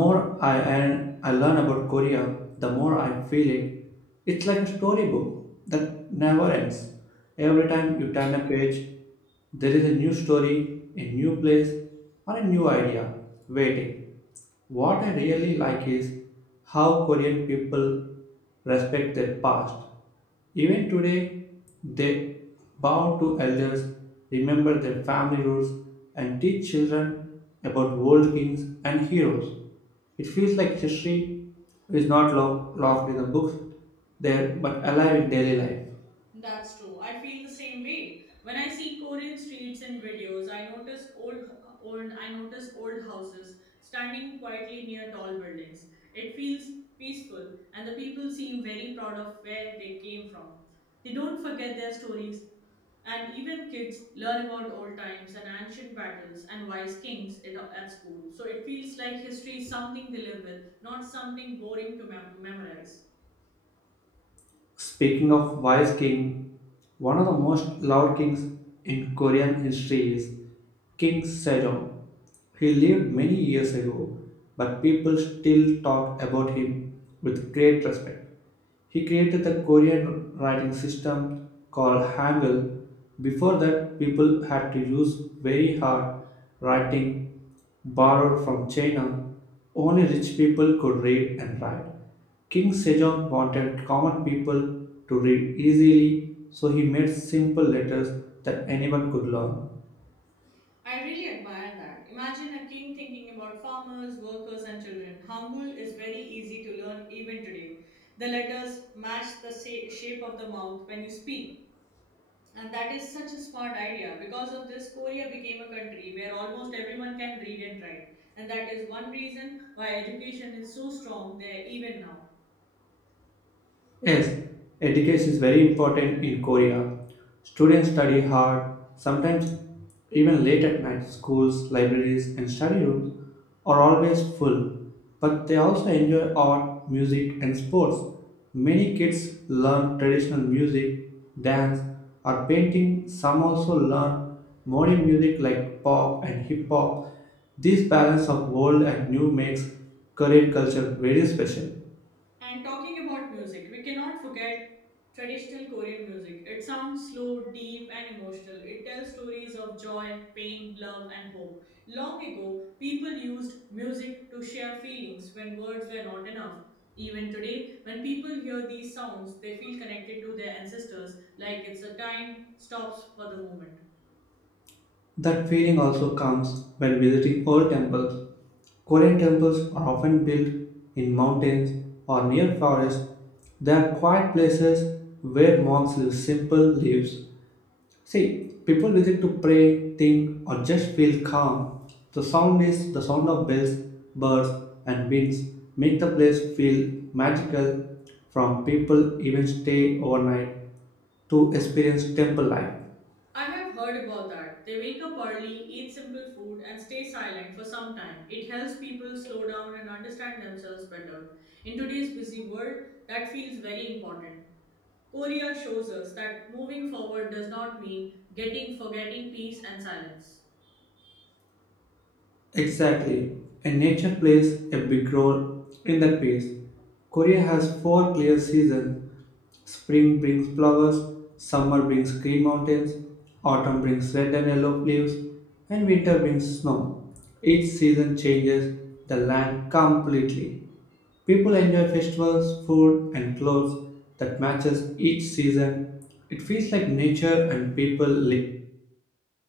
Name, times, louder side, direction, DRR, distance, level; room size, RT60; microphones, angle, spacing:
voice 1, 0.0-2.3 2.6-3.6 4.3-5.2 5.7-5.8 6.1-6.8 7.4-8.7 9.5-10.6 10.9-11.7 12.3-13.1 13.5-13.9 14.7-16.0 16.7-17.9 18.7-19.7 20.5-21.3 21.8-22.2 22.8-23.8 24.3-25.6 26.2-27.1 27.6-28.6 28.8-29.4 30.2-31.3 31.9-33.5 34.2-35.8 64.8-66.3 67.0-68.4 68.9-70.2 71.0-71.9 72.6-74.1 74.6-76.8 77.2-78.0 78.9-81.3 81.7-82.6 83.2-85.1 85.4-86.0 86.6-87.1 87.8-89.2 89.7-91.8 92.5-94.7 95.1-96.2 96.6-98.1 98.4-99.6 124.0-124.3 124.8-126.9 127.6-128.6 129.1-129.5 130.1-131.0 131.2-133.0 133.7-134.6 135.2-136.6 136.9-137.9 138.5-140.9 141.4-141.8 142.2-144.2 144.7-145.6 145.8-146.9 147.6-149.6 150.2-151.7 175.2-176.5 176.8-178.1 178.9-180.5 181.0-181.7 182.1-183.0 183.6-184.8 185.2-187.1 188.1-188.3 188.7-191.6 192.1-193.7 194.1-194.5 194.9-195.4 195.8-196.8 197.1-197.7 198.3-200.5 201.3-202.7 222.5-223.3 223.6-225.4 225.8-226.4 227.1-228.9 229.7-231.0 231.4-232.9 233.4-235.1 235.7-236.9 237.4-238.7 239.1-240.5 241.3-243.7 244.2-245.8 246.5-248.3, left 1 dB, 15° left, 0 dB, 0.4 m, -22 dB
voice 2, 36.3-43.5 43.9-45.8 46.1-46.7 47.0-50.6 51.0-52.4 53.0-60.6 60.8-63.0 100.8-111.4 112.5-118.0 118.4-122.2 152.4-154.6 155.1-161.5 161.9-166.5 167.0-171.1 171.4-172.3 172.7-173.7 203.3-212.8 213.1-214.4 215.1-220.4 221.0-221.2, equal, 55° right, -3 dB, 0.8 m, -37 dB
2.3 x 2.0 x 3.3 m, 0.75 s
head